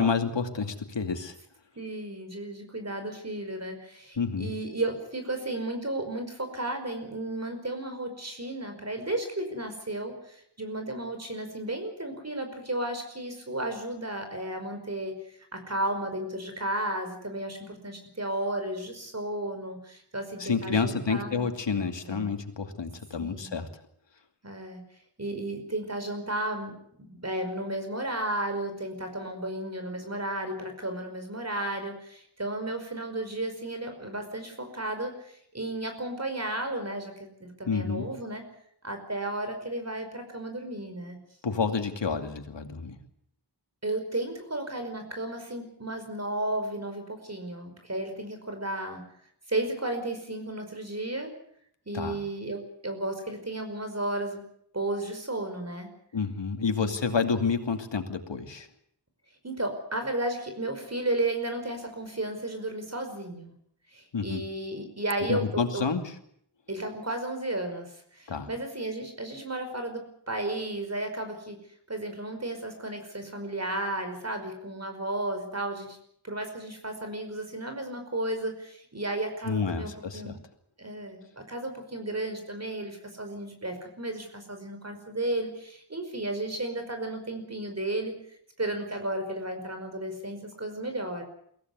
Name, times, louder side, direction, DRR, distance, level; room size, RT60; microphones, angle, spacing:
voice 1, 0.0-1.4 4.2-4.5 20.4-23.7 37.7-38.1 41.4-43.0 51.9-52.2 56.1-58.7 64.1-64.4 65.3-66.1 68.3-68.5 79.4-80.3, left 5 dB, 85° left, 6 dB, 2.7 m, -29 dB
voice 2, 1.8-15.2 15.5-21.5 22.1-22.3 23.2-23.5 24.4-24.8 25.2-38.4 38.8-41.2 43.8-49.0 49.5-51.3 51.9-54.4 54.7-55.9 56.8-56.9 59.4-63.5 63.9-65.8 66.7-71.6 71.9-76.0 76.2-80.4 80.8-88.2 88.6-91.2, right 1 dB, 35° right, 6 dB, 5.2 m, -33 dB
23.5 x 16.5 x 9.5 m, 0.68 s
wide cardioid pair, 90°, 42 cm